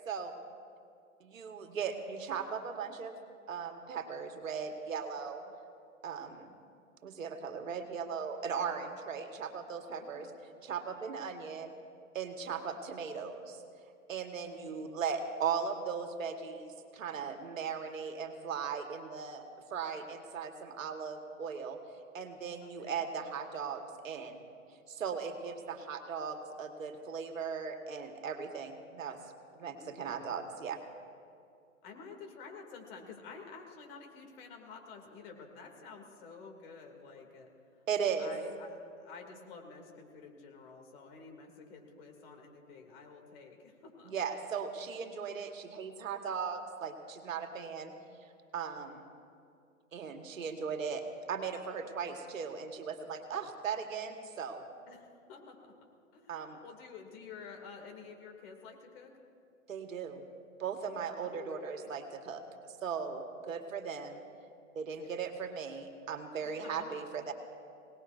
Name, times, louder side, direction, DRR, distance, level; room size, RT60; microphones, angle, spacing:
voice 1, 1.2-3.2 3.5-5.4 6.0-6.5 7.0-10.3 10.6-11.7 12.1-13.6 14.1-19.4 19.7-21.8 22.1-24.4 24.9-29.2 29.5-30.8 37.9-38.3 44.0-47.9 48.5-49.0 49.9-51.0 51.3-54.6 56.3-56.6 59.7-60.2 60.6-62.4 62.8-64.2 64.7-67.3, right 6 dB, 75° right, 5 dB, 1.7 m, -38 dB
voice 2, 9.9-10.3 14.3-14.7 22.6-23.1 29.6-30.3 31.8-37.5 38.2-44.2 48.7-49.1 54.9-55.7 56.1-59.1 61.2-62.0 65.0-65.1 66.4-67.0, left 5 dB, 45° left, 2 dB, 2.8 m, -51 dB
24.5 x 18.5 x 2.7 m, 2.5 s
hypercardioid pair, 125°, 40 cm